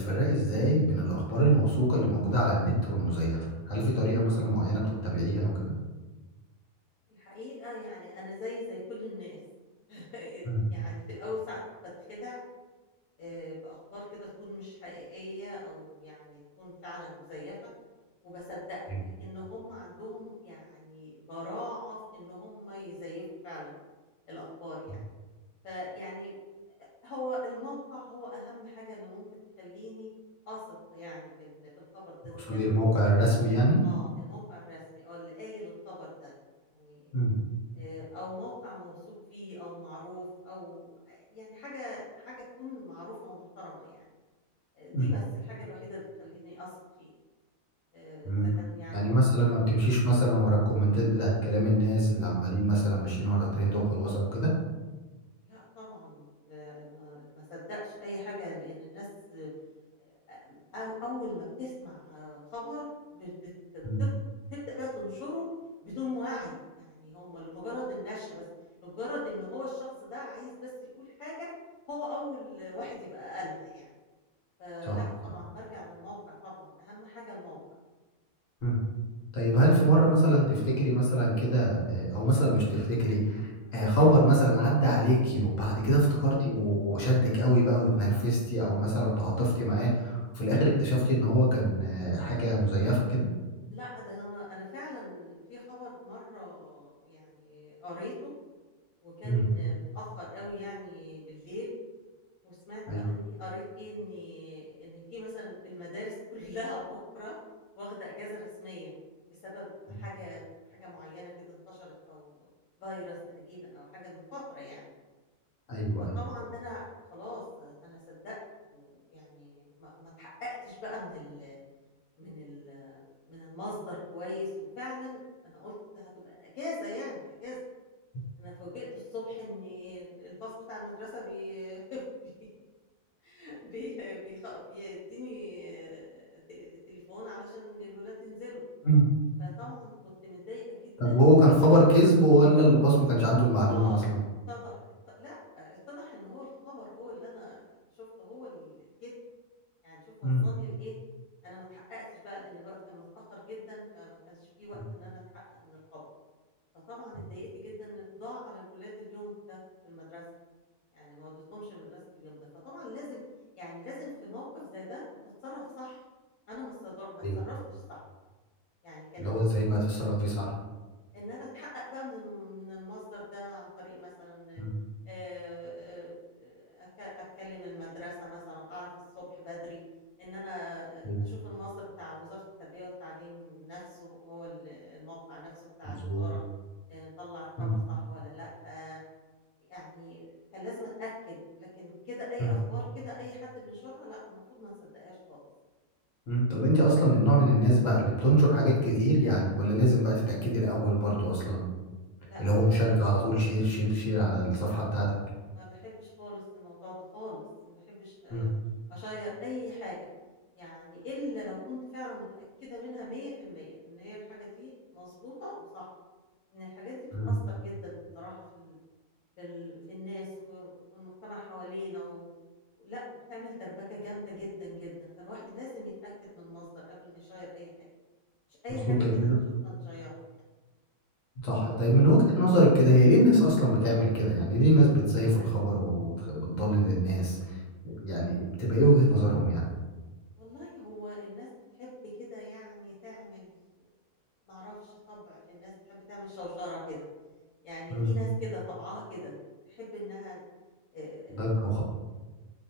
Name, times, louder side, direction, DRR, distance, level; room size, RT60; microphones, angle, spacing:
voice 1, 0.0-5.5 10.5-10.6 32.5-33.8 37.1-37.3 44.9-45.1 48.2-48.5 48.9-54.5 63.8-64.0 74.9-75.0 78.6-78.8 79.3-93.3 99.2-99.5 102.9-103.0 115.7-116.1 138.8-139.1 141.0-144.2 150.2-150.5 167.2-167.4 169.2-170.5 174.6-174.7 181.0-181.2 185.8-186.3 187.6-187.7 192.4-192.5 196.3-201.6 202.4-205.0 208.3-208.5 217.1-217.3 229.0-229.4 231.4-237.6 237.8-239.6 247.9-248.1 251.4-251.8, right 1 dB, 65° left, -4 dB, 1.1 m, -24 dB
voice 2, 7.1-9.4 9.9-10.4 10.7-12.4 13.2-17.7 18.2-23.8 24.3-25.1 25.6-26.3 27.0-29.2 29.6-30.1 30.5-30.6 30.9-32.8 33.8-36.3 36.7-37.1 37.7-39.0 39.3-44.0 44.7-47.1 47.9-49.1 49.4-49.6 55.4-59.5 60.3-64.2 64.5-65.5 65.8-68.4 68.8-71.5 71.9-73.9 74.6-77.6 83.6-83.9 93.7-98.3 99.0-101.7 102.4-107.3 107.8-108.9 109.3-110.4 110.7-112.5 112.8-114.9 115.7-116.8 117.1-118.3 118.7-121.6 122.2-123.0 123.3-124.5 124.8-125.2 125.5-127.6 128.4-132.0 133.2-138.6 139.4-139.9 140.2-141.2 143.6-144.1 144.5-144.8 145.2-147.7 148.2-149.1 149.8-150.9 151.4-156.0 156.9-159.6 159.8-160.2 160.9-163.2 163.6-165.0 165.4-166.0 166.5-168.0 168.8-169.6 171.1-174.6 175.0-178.9 179.1-179.8 180.2-185.5 185.8-186.4 186.9-189.0 189.6-195.4 202.3-203.2 204.6-204.8 205.5-208.5 208.9-210.1 210.5-215.9 216.5-218.8 219.4-222.3 222.8-223.0 223.3-227.9 228.6-229.3 229.6-230.2 240.4-241.5 241.8-243.5 244.5-247.0 247.6-249.3 249.7-250.4 250.9-251.4 251.7-251.8, left 1 dB, 85° left, -6 dB, 1.1 m, -42 dB
2.4 x 2.3 x 2.7 m, 1.2 s
omnidirectional pair, 1.5 m